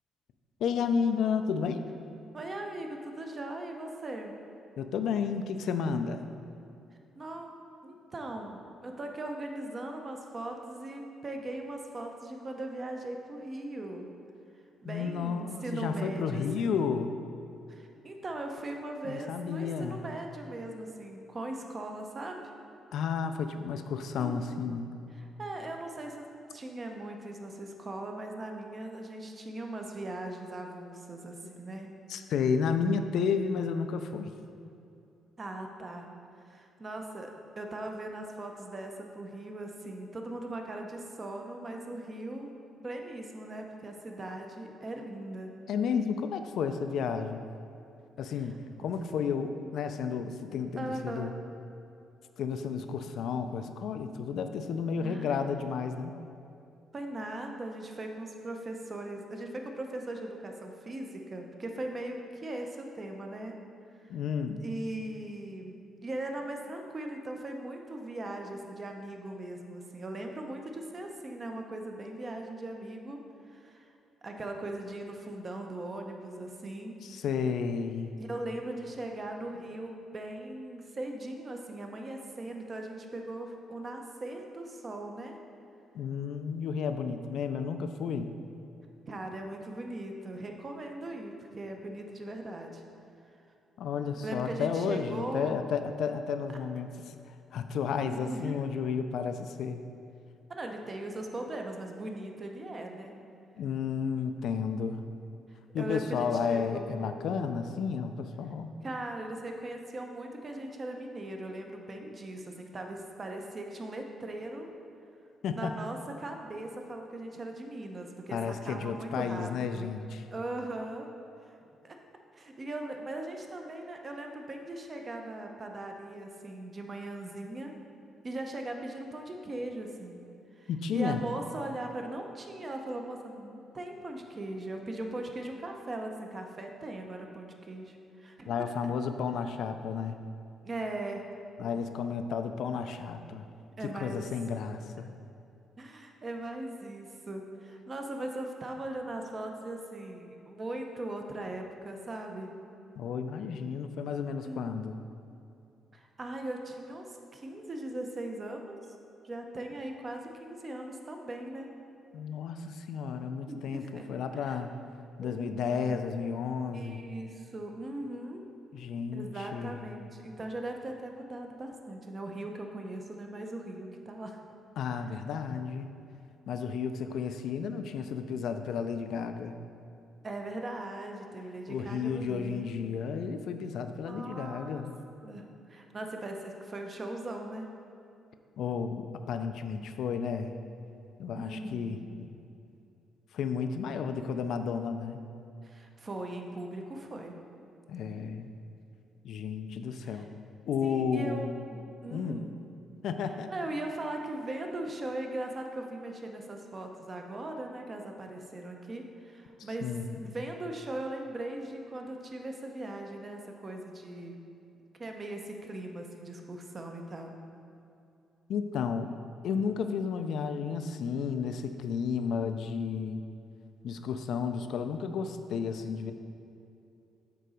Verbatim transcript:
Ei, amiga, tudo bem? Oi, amigo, tudo jóia? E você? Eu tô bem. O que que você manda? Não, então, eu tô aqui organizando umas fotos e peguei umas fotos de quando eu viajei pro Rio, bem Nossa, ensino já foi pro médio, assim. Rio? Então, eu fui uma Não vez no ensino sabia. médio mesmo, assim, com a escola, sabe? Ah, foi tipo uma excursão, assim. É, eu não sei se tinha muito isso na sua escola, mas na minha a gente tinha umas viagens avulsas, assim, né? Sei, na minha teve, mas eu nunca fui. Ah, tá. Nossa, eu tava vendo as fotos dessa pro Rio, assim, todo mundo com a cara de sono, mas o Rio pleníssimo, né? Porque a cidade é linda. É mesmo? Como é que foi essa viagem? Assim, como que foi eu, né, sendo, se tem, tendo sido, Aham. tendo sido excursão com a escola e tudo, deve ter sido meio regrada demais, né? Foi nada, a gente foi com os professores, a gente foi com o professor de educação física, porque foi meio que esse o tema, né? Hum, E, e ele era mais tranquilo, então foi muito viagem, assim, de amigo mesmo, assim. Eu lembro muito de ser assim, né? Uma coisa bem viagem de amigo, aquela coisa de ir no fundão do ônibus, assim. sei. E eu lembro de chegar no Rio bem cedinho, assim, amanhecendo. Então a gente pegou o nascer do sol, né? Hum, e o Rio é bonito mesmo? Eu nunca fui. Cara, é muito bonito. Recomendo ir, porque é bonito de verdade. Olha Eu só, lembro que a até gente hoje, até, até, chegou. até, até nos momentos atuais, assim, onde o Rio parece ser. Ah, não, ele tem os seus problemas, mas bonito ele é, né? Hum, entendo. E o Eu lembro que a pessoal gente lá é, é chegou. bacana, assim, é o pessoal. Cara, eles reconheciam muito que a gente era mineiro. Eu lembro bem disso, assim, que tava, parecia que tinha um letreiro na nossa cabeça falando que a gente era de Minas, porque Parece que é de sacavam outro muito país, né, rápido. gente? Aham. E eu, le- mas a gente também, né? Eu lembro bem de chegar na padaria, assim, de manhãzinha e já chegar pedindo pão de queijo, assim. E E a tinha? moça olhar pra mim, não tinha, ela falou, moça, não tem pão de queijo. Eu pedi um pão de queijo e um café. Ela disse, café tem, agora pão de queijo. Lá é o famoso pão na chapa, né? É, Lá eles comem o tal do pão na chapa. é Que coisa sem mais, graça. é mais isso. Nossa, mas eu tava olhando as fotos e assim, muito outra época, sabe? Ou imagino, foi mais ou menos quando? Ai, eu tinha uns quinze, dezesseis anos. Já tem aí quase quinze anos também, né? Nossa senhora, muito tempo. Foi lá para dois mil e dez, dois mil e onze. Isso, uhum, Gente, exatamente. Então já deve ter até mudado bastante, né? O Rio que eu conheço não é mais o Rio que tá lá. ah, verdade. Mas o Rio que você conhecia ainda não tinha sido pisado pela Lady Gaga. É verdade, teve Lady O Gaga Rio no de hoje em Rio. dia, ele foi pisado pela Lady Gaga. Nossa. Nossa, e parece que foi um showzão, né? Ou aparentemente foi, né? Eu acho que foi muito maior do que o da Madonna, né? Foi, em público foi. É, gente do céu. Sim, e eu. O. Hum, Hum. Não, eu ia falar que vendo o show, é engraçado que eu vim mexer nessas fotos agora, né? Que elas apareceram aqui. Mas sim. vendo o show, eu lembrei de quando eu tive essa viagem, né? Essa coisa de. Que é meio esse clima, assim, de excursão e tal. Então, eu nunca fiz uma viagem assim, nesse clima de, de excursão, de escola. Eu nunca gostei assim de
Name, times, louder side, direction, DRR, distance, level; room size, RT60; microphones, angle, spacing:
voice 1, 0.6-1.9 4.8-6.3 14.8-17.1 19.0-20.0 22.9-24.9 31.4-31.5 32.1-34.3 45.7-47.4 48.2-48.5 48.8-51.3 52.4-56.2 64.1-64.7 77.0-78.2 85.9-88.3 93.8-96.9 97.5-99.8 103.6-105.1 105.7-108.7 115.4-115.7 118.3-120.2 130.7-131.2 138.5-140.2 141.6-143.5 144.0-145.1 153.0-154.9 162.1-164.7 165.2-167.0 168.7-169.8 174.8-175.9 176.5-179.5 181.7-184.9 188.6-190.6 191.2-192.3 193.3-195.2 197.9-198.5 199.2-200.3 200.7-201.6 202.1-202.4 203.0-203.5 209.6-210.2 218.5-219.1 219.4-223.2 223.8-226.1, left 6 dB, 75° left, 8 dB, 0.4 m, -32 dB
voice 2, 2.3-4.3 7.2-7.5 7.8-14.1 14.8-16.8 17.7-22.5 24.2-24.4 25.2-26.3 26.5-32.0 35.4-36.1 36.4-42.5 42.8-45.6 50.8-51.3 55.0-55.4 56.9-63.6 64.6-73.2 73.5-73.9 74.2-77.0 78.2-85.4 89.1-92.8 94.2-95.6 98.1-98.5 100.5-103.2 104.8-104.9 105.8-107.2 108.8-114.7 115.5-119.9 120.3-121.1 121.4-121.6 121.8-122.0 122.3-127.7 128.2-130.2 130.5-138.5 140.6-141.3 143.8-144.3 145.8-152.6 154.4-154.9 155.9-158.8 159.2-161.7 163.5-164.1 164.4-164.9 165.2-166.0 166.7-168.4 169.1-174.4 180.2-182.7 184.0-184.9 185.2-187.7 191.3-192.2 195.6-197.3 200.0-200.3 200.8-202.5 203.5-214.4 215.0-217.3, right 1 dB, 35° right, 3 dB, 0.7 m, -39 dB
6.7 x 3.9 x 5.0 m, 2.6 s
cardioid pair, 90°, 0 cm